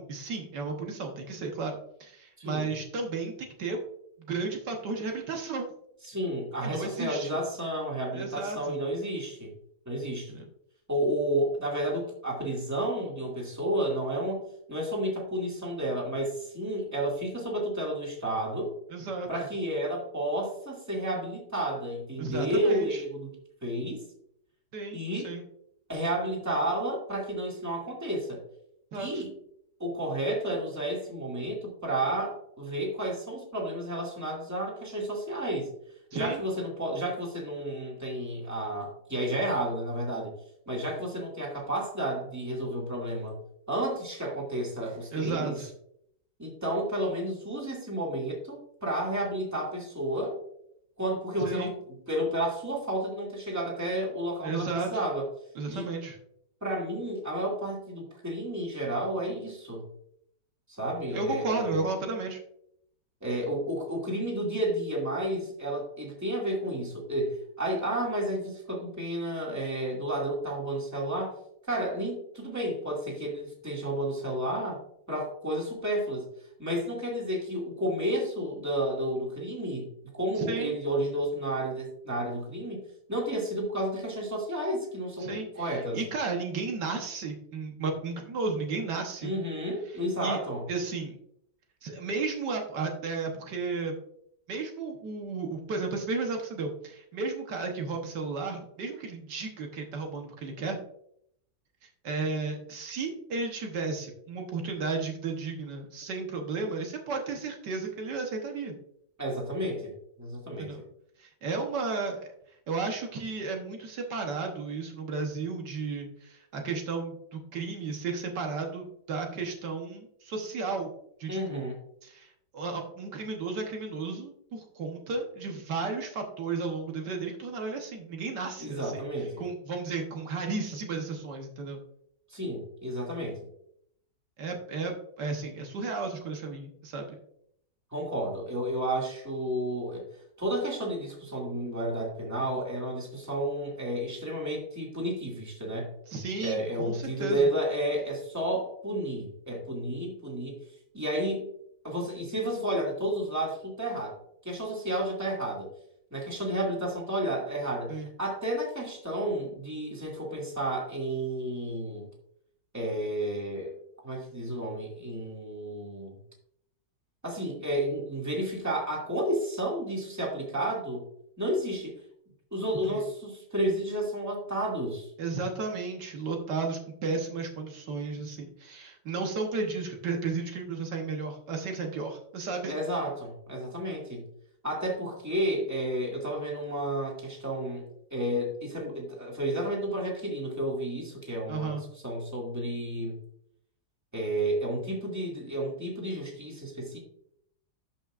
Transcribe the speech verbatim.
sim, é uma punição, tem que ser, claro. Sim. Mas também tem que ter um grande fator de reabilitação. Sim, a ressocialização, a reabilitação, Exato. E não existe. Não existe. É. Ou, ou, na verdade, a prisão de uma pessoa não é, um, não é somente a punição dela, mas sim ela fica sob a tutela do Estado para que ela possa ser reabilitada, entender Exatamente. O erro do que fez sim, e sim. reabilitá-la para que não, isso não aconteça. Exato. E o correto é usar esse momento para ver quais são os problemas relacionados a questões sociais. Já que você não pode, já que você não tem a, que aí já é errado, né, na verdade, mas já que você não tem a capacidade de resolver o problema antes que aconteça os crimes, então pelo menos use esse momento para reabilitar a pessoa, quando porque Sim. você não, pelo, pela sua falta de não ter chegado até o local onde ela precisava. Exatamente. Para mim, a maior parte do crime em geral é isso, sabe? Eu concordo, é, eu concordo plenamente. É, o, o, o crime do dia a dia, mas ela, ele tem a ver com isso. É, aí, ah, mas aí você fica com pena é, do ladrão que tá roubando o celular. Cara, nem, tudo bem, pode ser que ele esteja roubando o celular para coisas supérfluas. Mas não quer dizer que o começo do, do, do crime, como Sim. ele originou na área, na área do crime, não tenha sido por causa de questões sociais que não são Sim. corretas. E, cara, ninguém nasce um, um criminoso, ninguém nasce. Uhum, exato. E, assim... Mesmo a, a, é, porque mesmo o, o, por exemplo, esse mesmo exemplo que você deu, mesmo o cara que rouba o celular, mesmo que ele diga que ele tá roubando porque ele quer, é, se ele tivesse uma oportunidade de vida digna sem problema, você pode ter certeza que ele aceitaria. Exatamente, exatamente. É uma, eu acho que é muito separado isso no Brasil, de a questão do crime ser separado da questão social. De, tipo, uhum. um criminoso é criminoso por conta de vários fatores ao longo da vida dele que tornaram ele assim. Ninguém nasce exatamente. Assim. Com, vamos dizer, com raríssimas exceções, entendeu? Sim, exatamente. É, é, é, assim, é surreal essas coisas pra mim, sabe? Concordo. Eu, eu acho... Toda a questão de discussão de moralidade penal é uma discussão é, extremamente punitivista, né? Sim, é, é, com o certeza. O título dela é, é só punir. É punir, punir... E aí, você, e se você for olhar de todos os lados, tudo está errado. A questão social já está errada. Na questão de reabilitação está errada. Hum. Até na questão de, se a gente for pensar em... É, como é que diz o nome? Em, assim, é, em verificar a condição disso ser aplicado, não existe. Os, os nossos presídios já são lotados. Exatamente, lotados com péssimas condições, assim. Não são presídios, presídios que as pessoas saem melhor, elas sempre saem pior, sabe? Exato, exatamente. Até porque é, eu estava vendo uma questão, é, isso é, foi exatamente no Projeto Quirino que eu ouvi isso, que é uma uhum. discussão sobre é, é um tipo de é um tipo de justiça específica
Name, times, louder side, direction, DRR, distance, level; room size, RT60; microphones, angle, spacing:
voice 1, 0.0-3.3 3.6-3.8 4.2-5.7 6.6-7.4 8.1-8.8 10.3-10.4 18.9-19.3 22.2-23.0 24.7-25.5 28.9-29.2 36.1-36.4 45.1-45.7 51.4-51.7 54.4-55.0 55.5-56.2 61.1-62.4 80.4-80.8 85.2-89.3 90.2-90.4 90.7-91.2 91.8-94.0 94.5-100.8 101.8-108.8 110.6-110.8 111.2-112.3 112.7-120.9 121.2-121.7 122.0-129.1 129.4-131.8 134.4-137.2 146.1-147.5 157.9-158.1 172.8-173.0 175.2-182.7 191.5-191.8, right 4 dB, 75° right, 2 dB, 1.7 m, -33 dB
voice 2, 2.4-2.7 6.0-9.5 9.9-10.3 10.9-18.7 19.3-23.3 23.6-24.0 24.9-25.4 25.9-28.4 28.9-29.3 29.8-35.7 36.1-40.3 40.7-43.4 43.7-45.6 46.4-50.4 51.0-55.3 55.7-55.9 56.6-59.8 60.7-61.9 63.2-71.4 71.7-74.8 75.1-76.3 76.6-79.9 80.2-82.8 83.1-86.0 89.2-90.6 109.2-109.9 110.2-110.7 121.3-121.8 128.6-129.4 132.3-133.4 137.9-140.0 140.4-145.9 146.4-150.6 150.9-151.5 151.8-154.2 154.4-155.7 156.1-162.1 162.7-163.7 164.0-166.2 167.2-171.1 171.4-171.9 172.5-175.1 182.7-184.2 184.6-191.8 192.0-193.2 194.1-197.0, right 1 dB, 10° right, -2 dB, 2.3 m, -31 dB
12.5 x 5.7 x 2.5 m, 0.70 s
omnidirectional pair, 1.8 m